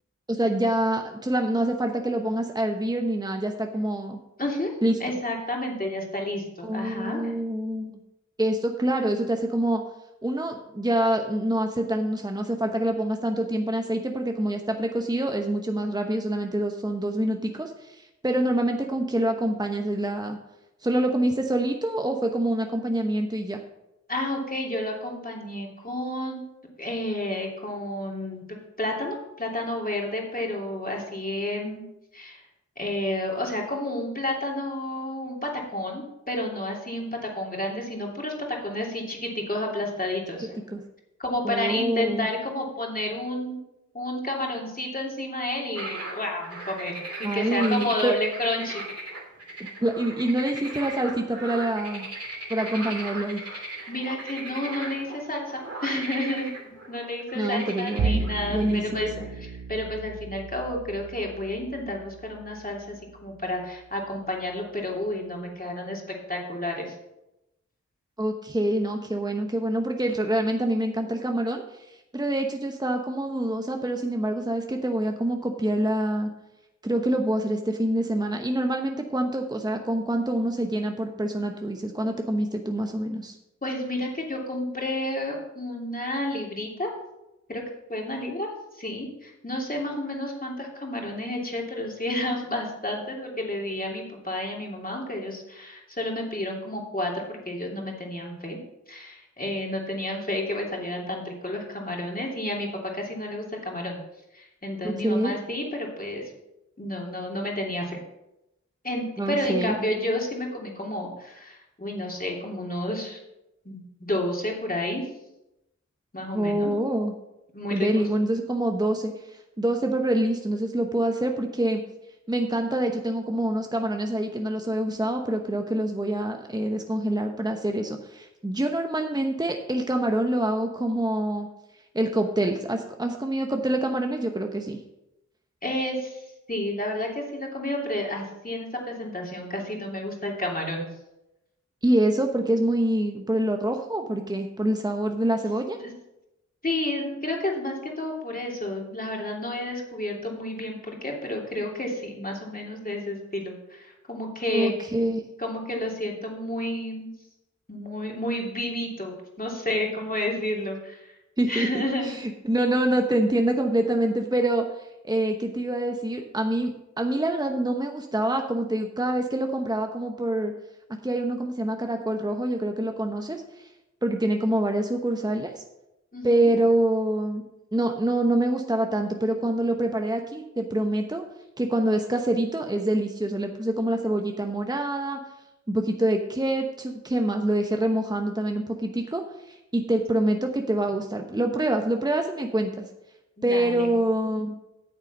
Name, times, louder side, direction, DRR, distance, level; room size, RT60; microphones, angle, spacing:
voice 1, 0.3-4.2 4.8-5.0 6.6-8.0 8.4-9.8 10.2-20.4 20.8-23.6 40.7-40.8 41.4-42.3 47.2-48.2 49.8-52.1 52.5-53.4 57.3-58.2 58.5-59.3 68.2-76.3 76.8-83.4 104.8-105.3 109.2-109.7 116.3-117.1 117.7-121.8 122.3-131.5 131.9-134.8 141.8-145.8 154.5-155.2 161.4-170.5 171.0-173.7 174.0-175.6 176.2-177.4 177.7-181.2 181.6-185.2 185.7-192.9 193.4-194.5, right 1 dB, 15° right, 4 dB, 1.0 m, -26 dB
voice 2, 4.4-4.7 5.0-7.3 24.1-26.4 26.8-28.4 28.8-31.8 32.1-32.4 32.8-40.6 41.2-43.6 43.9-48.8 53.5-67.0 83.6-86.9 87.5-87.6 87.9-88.5 88.7-98.6 98.9-104.0 104.3-106.2 106.8-108.0 108.8-113.2 113.6-115.0 116.1-116.7 117.5-118.1 135.6-140.9 145.8-145.9 146.6-154.7 155.4-157.1 157.7-161.1 161.5-162.3 176.1-176.5 193.4-193.9, left 1 dB, 30° left, -1 dB, 2.8 m, -31 dB
sound 1, 45.7-59.1, right 2 dB, 55° right, 2.8 m, -37 dB
Bowed string instrument, 58.0-64.4, right 4 dB, 85° right, 0.8 m, -34 dB
9.3 x 7.2 x 5.4 m, 0.90 s
cardioid pair, 45°, 30 cm